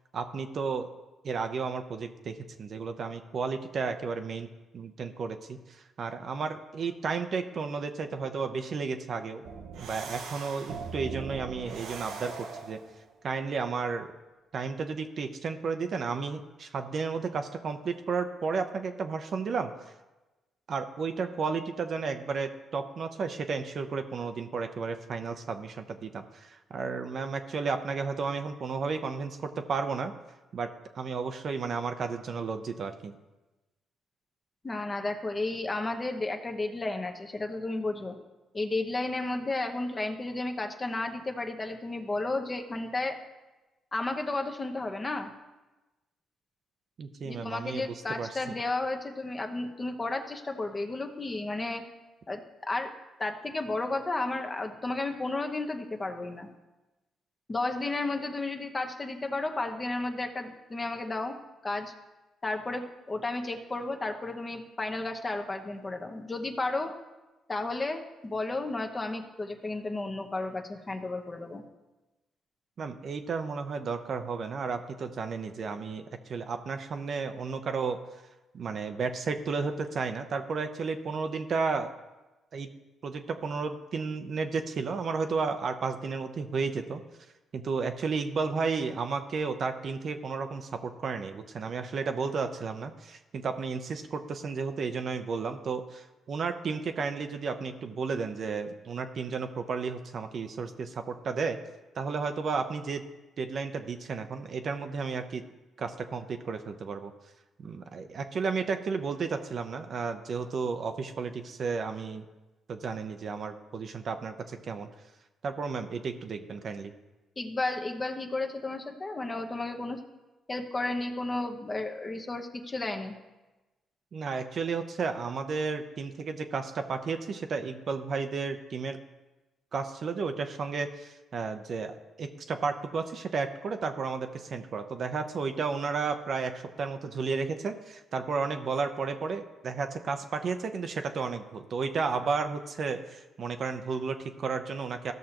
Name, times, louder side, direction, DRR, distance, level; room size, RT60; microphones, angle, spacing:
voice 1, 0.1-0.9 1.2-4.5 4.7-9.4 9.8-12.3 12.6-12.8 13.2-14.1 14.5-19.7 20.7-30.1 30.5-30.7 30.9-33.1 47.0-48.5 72.8-78.0 78.5-81.9 82.5-82.7 83.0-87.0 87.5-101.6 102.0-103.0 103.4-105.4 105.8-107.1 107.6-112.3 112.7-114.9 115.4-116.9 124.1-129.0 129.7-145.1, right 5 dB, 55° right, 7 dB, 0.7 m, -33 dB
sound 1, 9.4-12.9, right 5 dB, 85° right, 0.9 m, -40 dB
voice 2, 34.6-38.2 38.5-43.2 43.9-45.3 47.2-51.8 52.3-52.9 53.2-56.5 57.5-61.3 61.6-61.9 62.4-66.9 67.5-71.6 117.4-120.0 120.5-123.1, left 2 dB, 25° left, 4 dB, 0.9 m, -33 dB
14.5 x 6.3 x 2.9 m, 1.1 s
cardioid pair, 90°, 0 cm